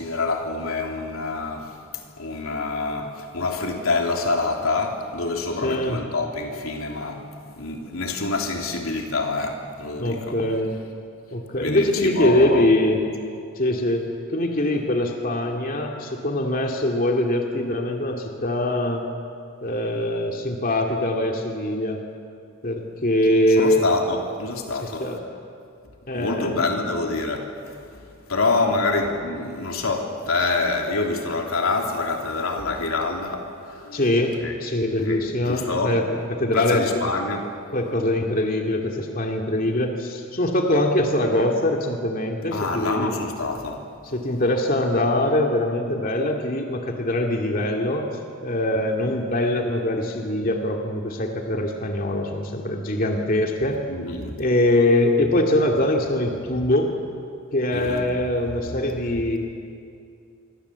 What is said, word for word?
considerala come una, una, una frittella salata dove sopra sì. metto il topping fine, ma nessuna sensibilità, eh, lo dico. Ok, ok. Invece tu mi chiedevi, sì, sì, tu mi chiedevi per la Spagna, secondo me se vuoi vederti veramente una città eh, simpatica vai a Siviglia, perché... Sono stato, sono già stato. Eh, Molto bello devo dire, però magari, non so, te, io ho visto l'Alcaraz, la cattedrale, la Giralda. Sì, sì, bellissima. Giusto? Eh, cattedrale di Spagna. Qualcosa di incredibile, Piazza Spagna incredibile. Sono stato anche a Saragozza recentemente. Ah, no, non sono stato. Se ti interessa andare, è veramente bella, ti dico, una cattedrale di livello, eh, non bella come quella di Siviglia, però comunque sai, cattedrali spagnole sono sempre gigantesche. Mm. E, e poi c'è una zona che si chiama il Tubo, che è una serie di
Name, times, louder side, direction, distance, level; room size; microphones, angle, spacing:
voice 1, 0.0-7.3 7.6-10.4 11.6-12.7 23.5-25.2 26.1-34.0 34.4-34.6 35.0-35.9 36.5-37.5 42.5-43.9 53.9-54.4 57.7-58.0, left 3 dB, 80° left, 3.2 m, -26 dB
voice 2, 5.6-6.0 10.0-10.7 11.3-13.0 13.6-14.0 14.3-19.0 19.6-22.0 22.6-23.8 25.0-25.2 26.1-26.7 33.9-34.3 34.6-36.0 36.4-36.8 37.7-43.2 44.0-48.1 48.4-53.8 54.4-56.9 57.5-59.4, left 1 dB, 40° left, 2.4 m, -23 dB
26.0 x 24.5 x 8.2 m
head